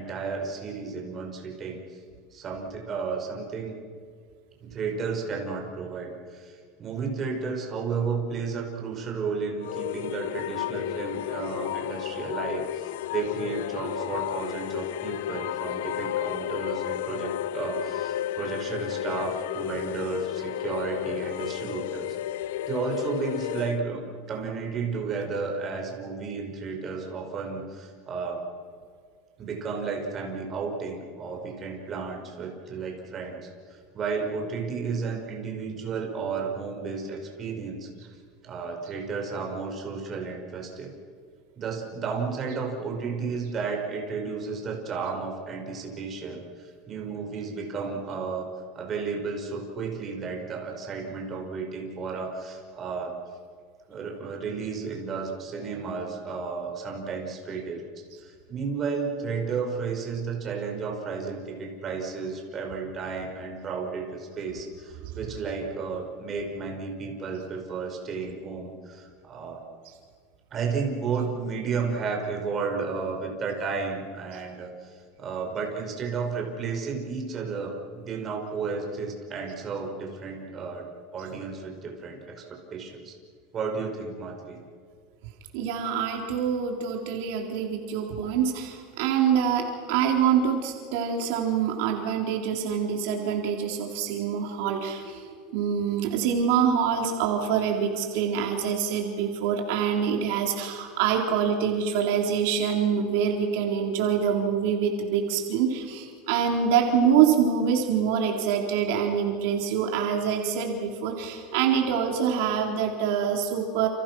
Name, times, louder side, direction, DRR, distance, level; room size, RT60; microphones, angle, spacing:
voice 1, 0.0-2.0 2.3-3.8 4.6-22.2 22.7-28.4 29.4-37.9 38.4-40.9 41.6-48.5 48.7-53.1 53.9-69.6 70.5-80.8 81.1-83.2 83.5-84.6, right 5 dB, 30° right, 1 dB, 5.5 m, -33 dB
sound 1, 9.6-23.8, left 13 dB, 85° left, 0.7 m, -32 dB
voice 2, 85.5-113.9, right 7 dB, 70° right, 2 dB, 3.7 m, -25 dB
29.5 x 29.5 x 6.3 m, 2.1 s
supercardioid pair, 150°, 0 cm